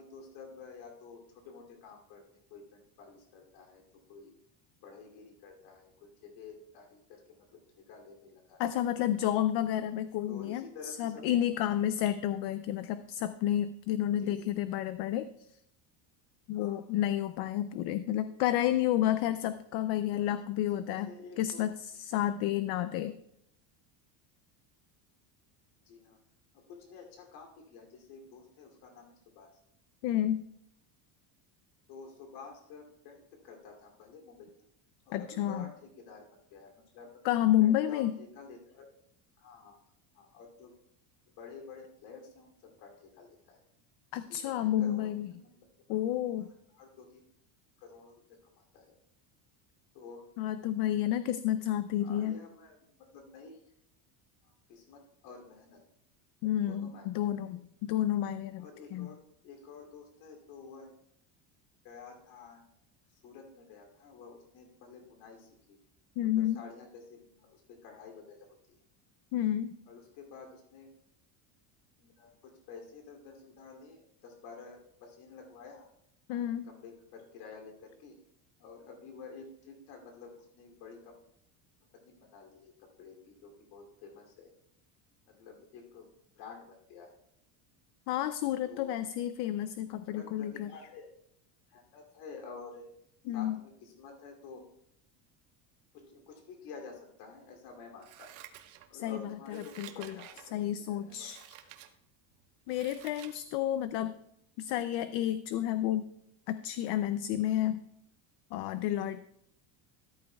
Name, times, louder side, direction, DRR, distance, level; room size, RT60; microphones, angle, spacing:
voice 1, 0.0-4.3 4.8-8.6 10.3-11.4 14.2-14.5 16.5-16.8 19.2-19.3 20.1-20.3 20.8-21.7 25.8-26.2 26.5-29.5 31.9-34.5 35.0-37.2 37.6-38.9 39.4-39.8 40.1-40.7 41.4-43.6 44.1-45.7 46.4-46.5 46.7-47.2 47.8-49.0 49.9-50.3 52.0-53.6 54.4-55.8 56.6-57.6 58.6-59.2 59.4-60.9 61.8-62.6 63.1-65.8 66.3-68.4 68.7-68.8 69.9-70.9 72.0-75.9 76.3-78.2 78.6-81.1 81.9-84.5 85.3-87.1 88.6-89.0 90.1-91.1 91.7-92.9 93.3-94.7 95.9-98.4 98.9-101.5 104.7-105.0, left 5 dB, 75° left, 2 dB, 2.9 m, -50 dB
voice 2, 8.6-15.6 16.5-21.1 21.4-23.2 30.0-30.4 35.1-35.7 37.2-38.1 44.1-45.3 45.9-46.5 50.4-52.4 56.4-58.7 58.9-59.1 66.2-66.6 69.3-69.7 76.3-76.7 88.1-90.7 93.3-93.6 98.9-100.2 100.5-101.4 102.7-104.1 104.6-106.1 106.5-107.8 108.5-109.3, left 12 dB, 55° left, 12 dB, 0.5 m, -30 dB
Scissors, 98.0-99.1 99.5-100.5 101.1-101.9 102.3-103.4 103.8-103.9, right 12 dB, 75° right, 1.4 m, -51 dB
14.0 x 13.0 x 2.3 m, 0.74 s
cardioid pair, 175°, 47 cm